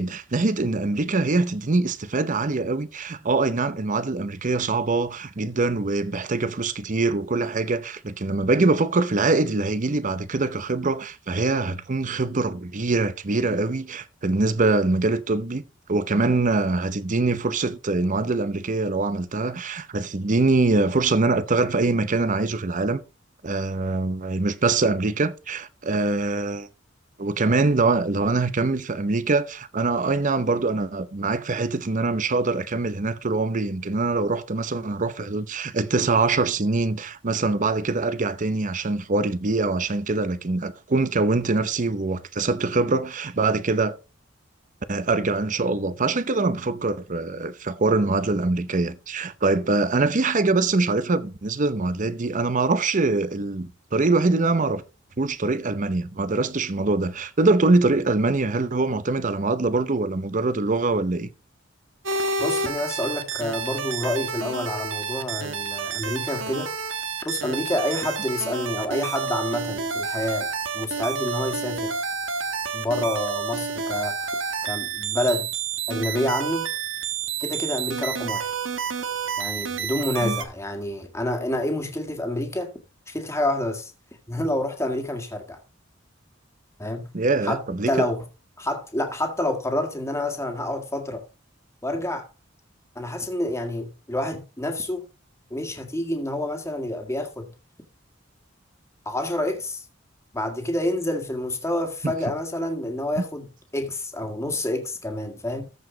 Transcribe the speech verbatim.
ناحية إن أمريكا هي هتدّيني استفادة عالية أوي، آه أي نعم المعادلة الأمريكية صعبة جدًا ومحتاجة فلوس كتير وكل حاجة، لكن لمّا باجي بافكّر في العائد اللي هييجي لي بعد كده كخبرة، فهي هتكون خبرة كبيرة، كبيرة أوي بالنسبة للمجال الطبي، وكمان هتدّيني فرصة المعادلة الأمريكية لو عملتها، هتدّيني فرصة إن أنا أشتغل في أي مكان أنا عايزه في العالم، آآ مش بس أمريكا. آآ وكمان لو لو أنا هاكمّل في أمريكا، أنا أي نعم برضه أنا معاك في حتّة إن أنا مش هاقدر أكمّل هناك طول عمري، يمكن أنا لو رُحت مثلًا هاروح في حدود التسع، عشر سنين مثلًا وبعد كده أرجع تاني عشان حوار البيئة وعشان كده، لكن أكون كوّنت نَفْسي واكتسبت خبرة، بعد كده آآ أرجع إن شاء الله، فعشان كده أنا بافكّر في حوار المعادلة الأمريكية. طيب آه، أنا في حاجة بس مش عارفها بالنسبة للمعادلات دي، أنا ما أعرفش الطريق الوحيد اللي أنا ما أعرفوش طريق ألمانيا، ما درستش الموضوع ده، تقدر تقول لي طريق ألمانيا هل هو معتمد على معادلة برضه والّا مجرد اللغة والّا إيه؟ بُص خلّيني بس أقول لك برضه رأيي في الأول على موضوع ال أمريكا وكده. بُص أمريكا أي حد بيسألني أو أي حد عامةً في الحياة مستعد إن هو يسافر برّه مصر ك كبلد أجنبية عنّه، كده، كده أمريكا رقم واحد، يعني بدون منازع. يعني أنا أنا إيه مشكلتي في أمريكا؟ مشكلتي حاجة واحدة بس، إن أنا لو رُحت أمريكا مش هارجع، فاهم؟ ياه! طب ليه حتى كده؟ لو حت لأ، حتى لو قررت إن أنا مثلًا هاقعد فترة وأرجع، أنا حاسس إن يعني الواحد نَفْسه مش هتيجي إن هو مثلًا يبقى بياخد عشرة إكس بعد كده ينزل في المستوى فجأة مثلًا إن هو ياخد X أو نُص X كمان، فاهم؟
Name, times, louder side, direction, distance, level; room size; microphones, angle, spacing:
voice 1, 0.0-15.6 15.9-23.0 23.4-26.7 27.2-44.0 44.9-54.8 55.2-61.3 80.2-80.3 87.1-88.1 102.0-102.1 103.2-103.3, right 3 dB, 40° right, 0.7 m, -23 dB
sound 1, 62.0-80.5, right 5 dB, 75° right, 1.2 m, -29 dB
voice 2, 62.4-66.7 67.2-70.5 70.7-71.9 72.7-74.3 74.6-75.5 75.9-76.7 77.4-78.5 79.4-82.7 83.1-83.9 84.3-85.6 86.8-87.1 87.4-88.2 88.6-91.3 91.8-92.3 92.9-95.0 95.5-97.5 99.0-99.8 100.3-105.6, left 1 dB, 15° left, 1.8 m, -28 dB
14.0 x 5.0 x 3.9 m
head